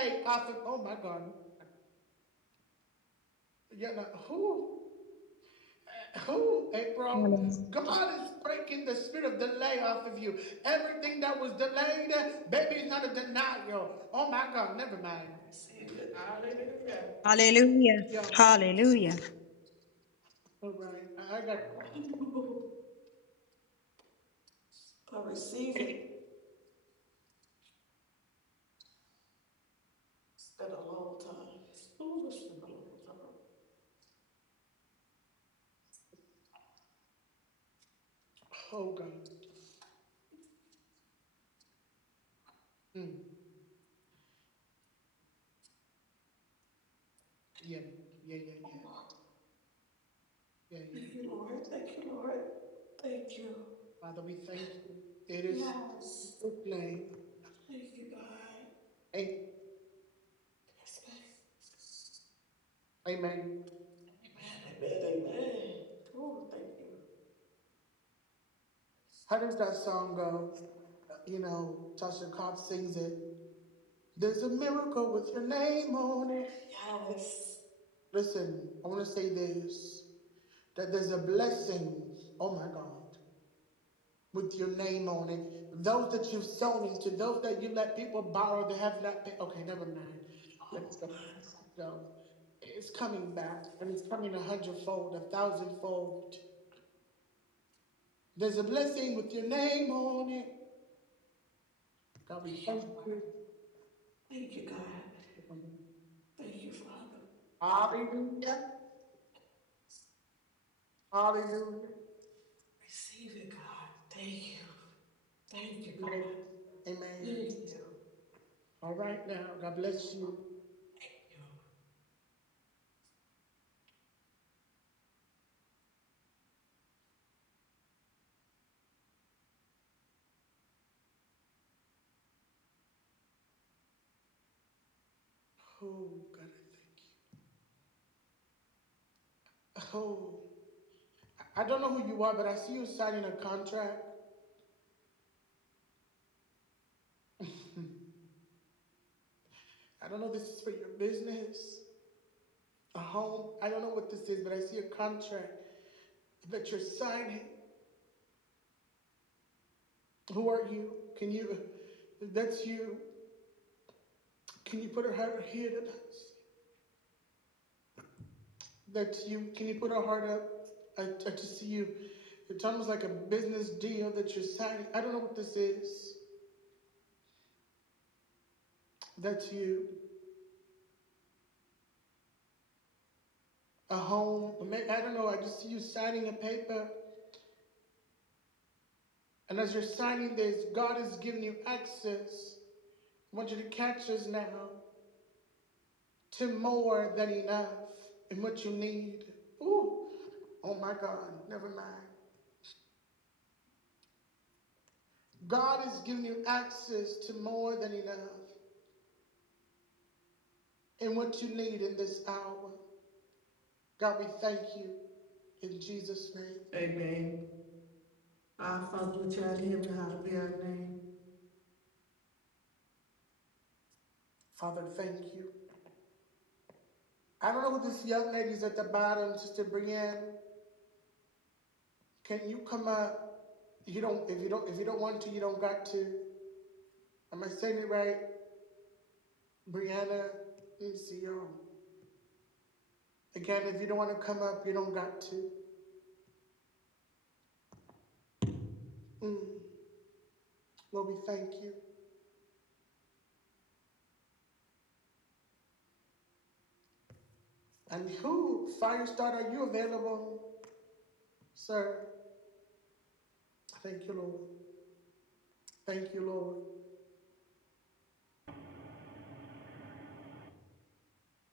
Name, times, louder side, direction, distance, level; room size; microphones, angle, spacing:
voice 1, 0.0-1.3 3.7-4.6 5.9-7.3 7.6-15.3 18.1-18.4 20.6-22.0 25.7-25.8 38.5-39.2 42.9-43.2 47.6-47.8 48.2-48.6 50.7-51.0 54.0-55.0 55.3-55.7 56.4-57.1 59.1-59.3 63.0-63.5 69.3-70.5 71.1-73.1 74.2-76.6 78.1-80.0 80.8-82.1 82.4-83.0 84.3-85.4 85.7-90.5 90.7-90.9 91.4-92.0 92.6-96.1 98.4-100.5 102.3-103.3 105.5-105.8 107.6-108.6 111.1-111.9 116.0-116.3 116.8-117.3 118.8-120.4 135.7-136.5 139.7-140.4 141.5-144.0 147.4-147.9 149.5-149.6 150.0-151.8 152.9-155.5 156.4-157.5 160.3-161.6 162.2-163.0 164.7-166.3 168.6-170.4 171.0-176.1 179.2-179.9 183.9-186.9 189.5-192.5 193.3-194.8 196.3-199.2 199.6-199.9 200.6-202.1 202.6-202.7 205.4-208.4 211.0-212.8 214.0-214.9 215.6-216.6 224.6-225.5 227.4-230.3 232.2-233.1 233.9-236.2 237.3-238.2 239.7-240.3 240.8-241.6 243.3-245.5 249.2-249.6 250.9-251.7 257.9-260.4 261.6-262.0 263.7-264.4 265.9-266.6, right 2 dB, 25° right, 1.4 m, -36 dB
voice 2, 7.1-7.7 17.2-18.0 18.3-19.3, left 7 dB, 45° left, 0.3 m, -24 dB
voice 3, 15.5-16.1 18.8-19.2 21.9-22.6 24.7-25.9 27.6-27.7 30.4-33.3 39.5-39.9 48.6-49.0 50.9-52.4 53.0-53.7 54.5-54.7 55.5-56.3 57.7-58.7 60.8-62.1 64.2-65.8 66.1-67.0 69.1-69.2 76.5-77.6 90.6-91.4 93.9-94.0 96.7-96.8 102.4-103.2 104.3-105.4 106.4-107.2 109.9-110.0 112.8-114.9 115.5-116.4 117.2-117.9 120.9-121.5, equal, 85° right, 2.6 m, -44 dB
voice 4, 16.1-17.1 216.7-217.4 218.6-221.0, equal, 65° right, 3.3 m, -37 dB
voice 5, 268.5-270.5, right 2 dB, 45° right, 1.4 m, -51 dB
22.5 x 8.9 x 3.5 m
head